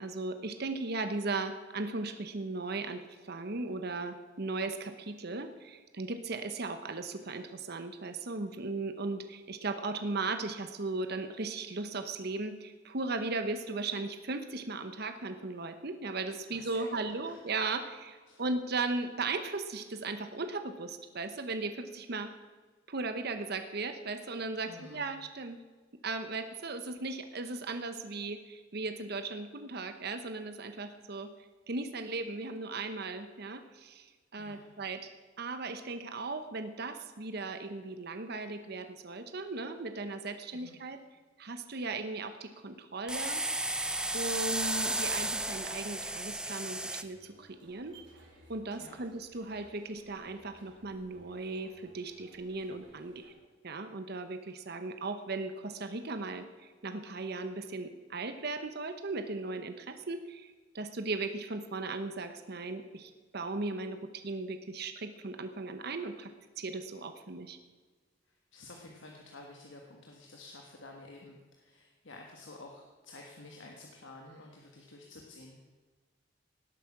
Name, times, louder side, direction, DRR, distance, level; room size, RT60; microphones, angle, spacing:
voice 1, 0.0-22.3 22.9-25.6 26.0-31.3 31.7-35.1 35.4-41.0 41.4-43.4 44.1-48.0 48.5-53.3 53.6-67.6, right 3 dB, 55° right, 8 dB, 0.9 m, -37 dB
voice 2, 16.5-17.5 18.3-18.4 24.6-25.2 34.4-34.7 40.5-40.8 48.8-48.9 68.2-75.7, left 2 dB, 80° left, 1 dB, 1.6 m, -51 dB
csound - convtest and pvoc, 43.1-47.0, right 1 dB, 5° right, 0.5 m, -33 dB
sound 1, 46.8-53.3, right 2 dB, 80° right, 4.5 m, -60 dB
18.0 x 8.4 x 6.0 m, 1.4 s
head